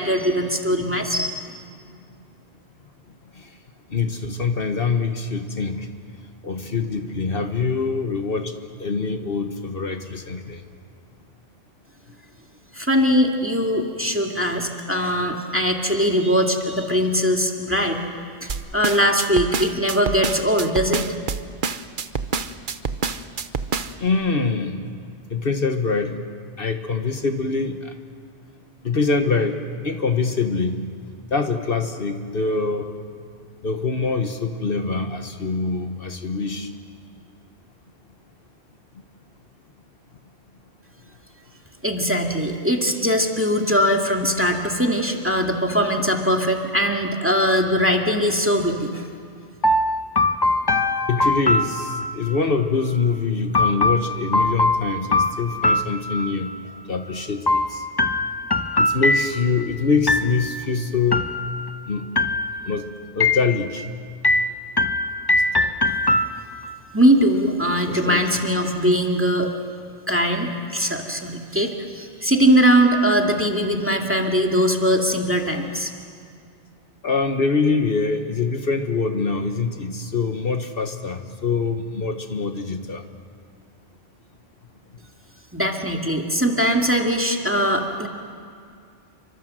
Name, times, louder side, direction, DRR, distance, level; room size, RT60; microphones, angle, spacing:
voice 1, 0.0-1.6 12.7-18.0 18.4-21.0 41.8-49.0 66.9-69.5 70.1-75.9 85.5-88.1, equal, 10° right, 1 dB, 2.2 m, -21 dB
voice 2, 3.9-5.9 6.4-8.5 8.8-10.6 24.0-24.8 25.3-26.2 26.6-27.9 28.8-29.6 29.8-30.9 31.3-32.9 33.6-36.7 51.1-56.5 56.9-57.9 58.8-61.3 61.9-62.1 62.6-62.9 63.1-63.9 65.5-65.7 67.9-68.3 77.0-83.0, left 4 dB, 60° left, 6 dB, 1.4 m, -24 dB
sound 1, 18.5-24.1, right 5 dB, 50° right, 1.0 m, -27 dB
sound 2, 49.6-52.4 53.5-56.6 57.5-59.7 60.1-60.7 61.1-61.8 62.2-62.8 63.2-63.9 64.2-66.7, left 2 dB, 25° left, 0.9 m, -22 dB
29.0 x 24.5 x 7.6 m, 2.2 s
omnidirectional pair, 1.1 m